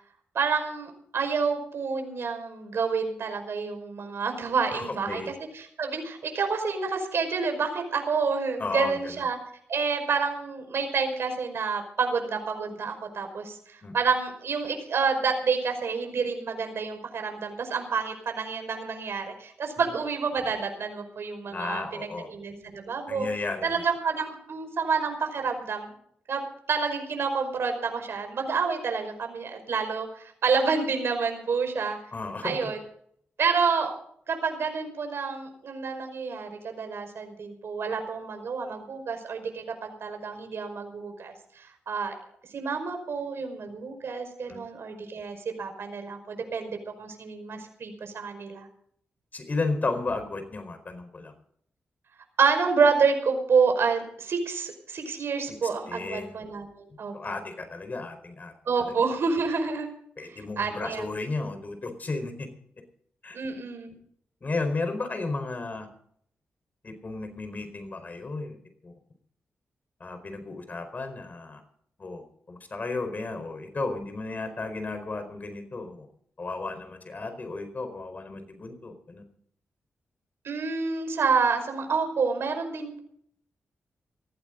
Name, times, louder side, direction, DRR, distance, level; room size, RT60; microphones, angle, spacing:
voice 1, 0.4-5.2 5.5-9.4 9.7-23.3 23.6-25.9 26.3-26.4 26.7-32.0 32.4-32.8 33.4-33.9 34.3-42.1 42.5-48.7 52.4-57.1 58.7-59.9 60.6-61.1 63.3-64.0 80.4-83.0, right 5 dB, 70° right, 5 dB, 5.3 m, -28 dB
voice 2, 4.7-5.3 8.6-9.2 13.8-13.9 21.5-22.3 23.1-23.8 32.1-32.7 44.5-44.6 49.3-51.3 55.5-55.6 55.9-56.3 56.9-58.5 58.8-58.9 60.2-62.5 63.2-63.4 64.4-65.9 66.8-68.6 68.8-68.9 70.0-71.6 72.0-72.2 72.5-76.1 76.4-79.2, left 3 dB, 40° left, 7 dB, 4.5 m, -33 dB
19.5 x 15.5 x 3.9 m, 0.65 s
cardioid pair, 95°, 4 cm